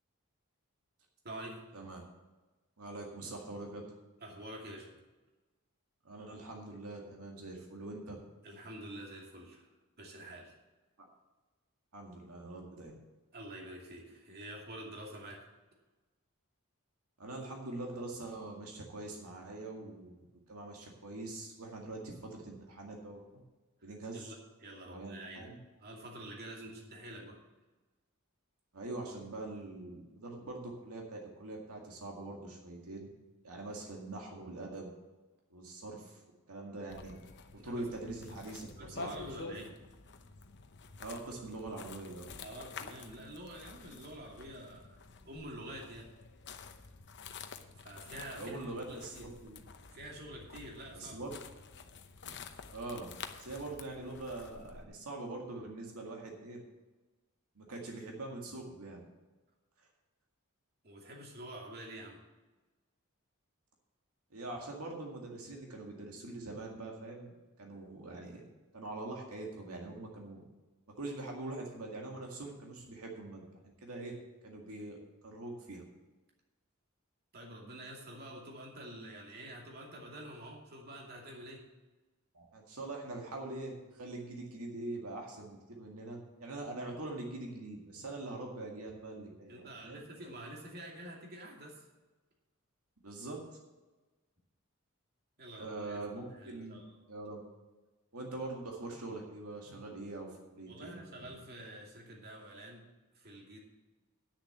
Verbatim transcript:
السلام عليكم. تمام. وعليكم السلام ورحمة الله وبركاته. اخبارك يا باشا؟ أنا الحمد لله تمام زي الفل، وأنت؟ الحمد لله زي الفل. ماشي الحال. الحمد لله يا رب دايما. الله يبارك فيك. ايه اخبار الدراسه معاك؟ أنا الحمد لله الدراسة ماشية كويس معايا والجامعة ماشية كويس، وإحنا دلوقتي في فترة امتحانات أهو، يلا بنجهز يلا ربنا يعينك. وهنمتحن. اه الفتره اللي جايه لازم تشد حيلك بقى. أيوه عشان بقى ال- إدارة برضه الكلية بتاعت الكلية بتاعتي صعبة برضه شويتين، يعني مثلا النحو والأدب والصرف والكلام ده يعني، وطرق التدريس الحديثة بتبقى قسم صعبة عربي ولا شوية. ايه؟ اه قسم اللغة العربية ده. اه تمام. لا اللغه يا عم، اللغه العربيه ام اللغات يعني. فيها فيها أول لغات شغل بس كتير. برضه، فيها شغل كتير، لا بس صعب. برضه اه بس هي برضه يعني لغة يعني صعبة برضه بالنسبة لواحد ايه ما كانش بيحبها من صغره يعني. وما بتحبش اللغه العربيه ليه يا عم؟ هي عشان برضه المدرسين اللي كانوا بيدرسوا لي زمان بقى فاهم، كانوا يعني كانوا على الله حكايتهم، يعني هم كانوا ما كانوش بيحبوا الواحد في المادة، يعني هم نفسهم ما كانوش بيحبوا المادة، عشان كده ايه كانوا بيكرهوك فيها. طيب ربنا ييسر بقى، وتبقى انت ال- يعني ايه، هتبقى انت بدلهم اهو. شوف بقى انت هتعمل ايه. ان شاء الله احنا بنحاول ايه نخلي الجيل الجديد ايه يبقى احسن بكتير مننا، يعني انا انا يعتبر من الجيل الجديد، بس انا اللي هربي اجيال بقى اللي جايه انت يعني فاهم. لسه في ما لسه في اجيال هتيجي احدث. بالظبط. يلا ربنا ييسر الحال ان شاء فممكن الله. يا رب. وانت برضه اخبار شغلك ايه بقى، شغال ايه او في كلية والله انا ايه؟ شغال في شركه دعايه واعلان في الجيزه.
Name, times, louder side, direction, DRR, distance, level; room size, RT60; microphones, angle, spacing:
voice 1, 1.2-1.7 4.2-4.9 8.4-9.7 10.0-10.5 13.3-15.5 23.8-25.5 25.8-27.4 37.6-38.0 38.8-39.7 42.4-45.0 45.2-46.1 47.7-48.6 48.9-49.3 49.9-51.2 60.8-62.2 77.3-81.7 89.5-91.9 95.4-97.0 100.7-102.9 103.1-103.6, right 1 dB, 45° right, -1 dB, 2.6 m, -47 dB
voice 2, 2.8-3.8 6.0-8.2 11.9-12.9 17.2-20.2 20.5-23.2 23.8-24.3 24.9-25.6 28.7-33.1 33.4-34.9 35.5-36.2 36.5-37.1 37.6-39.1 39.4-39.6 41.0-42.3 48.3-49.6 50.9-51.4 52.2-52.3 52.7-53.1 53.4-56.6 57.6-59.0 64.3-67.3 67.6-68.4 68.7-70.4 71.0-73.5 73.8-74.2 74.4-75.0 75.2-75.8 82.3-90.0 93.0-93.4 95.6-96.8 97.1-97.4 98.1-101.0, right 2 dB, 80° right, 0 dB, 2.1 m, -43 dB
sound 1, 36.9-54.9, left 5 dB, 55° left, 0.8 m, -50 dB
10.0 x 6.9 x 8.0 m, 1.2 s
head